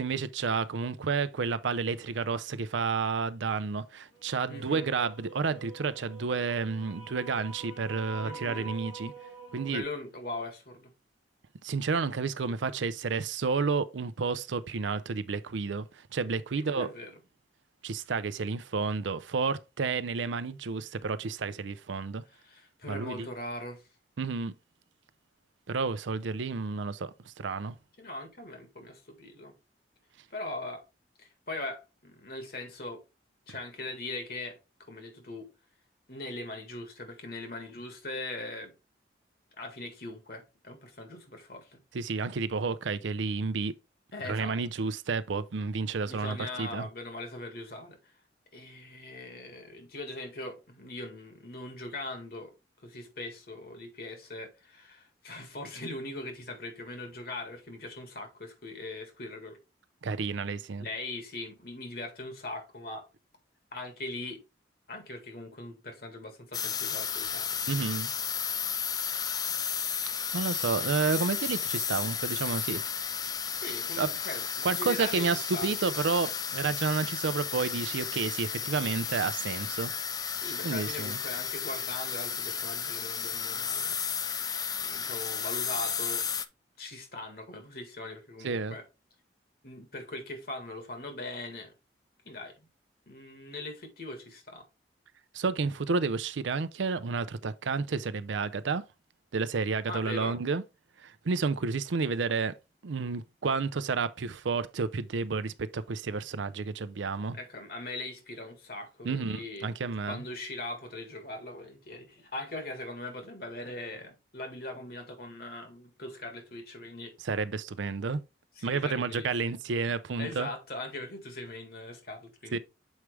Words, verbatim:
invece c'ha comunque quella palla elettrica rossa che fa danno. C'ha due Mhm. grab, ora addirittura c'ha due, mh, due ganci per eh, attirare i nemici. Quindi, Quello, wow, è assurdo. sincero, non capisco come faccia a essere solo un posto più in alto di Black Widow. Cioè, Black È Widow vero. ci sta che sia lì in fondo, forte nelle mani giuste, però ci sta che sia lì in fondo. Ma Però è lui molto lì. raro. Mhm. Però Soldier lì, mm, non lo so, strano. Sì, no, anche a me un po' mi ha stupito. Però, eh, poi, vabbè, nel senso, c'è anche da dire che, come hai detto tu, nelle mani giuste, perché nelle mani giuste, eh, alla fine chiunque è un personaggio super forte. Sì, sì, anche tipo Hawkeye che è lì in B, Eh, però nelle mani esatto. giuste può mm, vincere da solo una Bisogna, partita. bene o male, saperli usare. E, tipo, ad esempio, io non giocando così spesso D P S, forse l'unico che ti saprei più o meno giocare, perché mi piace un sacco, è, Squi- è Squirrel. Carina lei, sì. Lei sì, mi, mi diverte un sacco, ma anche lì, anche perché comunque è un personaggio abbastanza semplice da usare. Mhm. Non lo so, eh, come Tirit ci sta comunque, diciamo sì. Sì, Ah, come, cioè, in qualcosa che mi generale ha ci sta. stupito, però ragionandoci sopra poi dici, ok, sì, effettivamente ha senso. Sì, perché alla Quindi fine sì. comunque anche guardando altri personaggi che abbiamo, diciamo, valutato, ci stanno come posizioni, perché Sì. comunque mh, per quel che fanno lo fanno bene. Quindi dai, mh, nell'effettivo ci sta. So che in futuro deve uscire anche un altro attaccante, sarebbe Agatha, della serie Agatha Ah, All vero? Along. Quindi sono curiosissimo di vedere mh, quanto sarà più forte o più debole rispetto a questi personaggi che già abbiamo. Ecco, a me lei ispira un sacco, Mhm, quindi anche a me. quando uscirà potrei giocarla volentieri. Anche perché secondo me potrebbe avere l'abilità combinata con, eh, con Scarlet Witch, quindi Sarebbe stupendo. sì, Magari sarebbe potremmo giocarle bellissimo. insieme, appunto. Esatto, anche perché tu sei main eh, Scarlet, quindi Sì.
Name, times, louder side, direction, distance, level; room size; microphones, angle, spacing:
voice 1, 0.0-9.1 9.5-9.8 11.6-16.9 17.8-22.2 22.9-23.3 24.2-24.5 25.7-27.8 41.9-43.7 44.2-46.9 60.0-60.9 67.7-68.1 70.3-72.8 74.0-74.1 74.6-79.9 80.6-81.2 88.4-88.8 95.3-98.8 99.3-100.6 101.0-102.5 102.8-107.4 109.0-110.2 117.2-118.2 118.6-120.5 122.5-122.6, right 4 dB, 80° right, 0.5 m, -31 dB
sound 1, 4.1-9.8, right 4 dB, 85° left, 1.9 m, -46 dB
voice 2, 4.5-4.8 8.2-8.7 9.7-10.9 16.7-17.1 22.3-23.8 28.0-29.5 30.3-30.8 31.2-33.0 33.5-35.5 36.1-38.7 39.6-41.8 44.1-44.5 46.1-48.1 48.5-52.5 52.8-59.6 60.8-63.1 63.7-64.4 64.9-67.6 73.6-75.2 75.5-75.7 80.4-84.0 84.8-86.2 86.8-88.8 89.6-91.7 92.3-92.7 93.1-94.6 99.9-100.4 107.3-109.7 110.1-117.1 118.6-119.6 120.2-122.6, left 2 dB, 55° left, 1.8 m, -40 dB
sound 2, 66.5-86.5, left 7 dB, 20° left, 0.4 m, -33 dB
7.3 x 4.7 x 3.2 m
head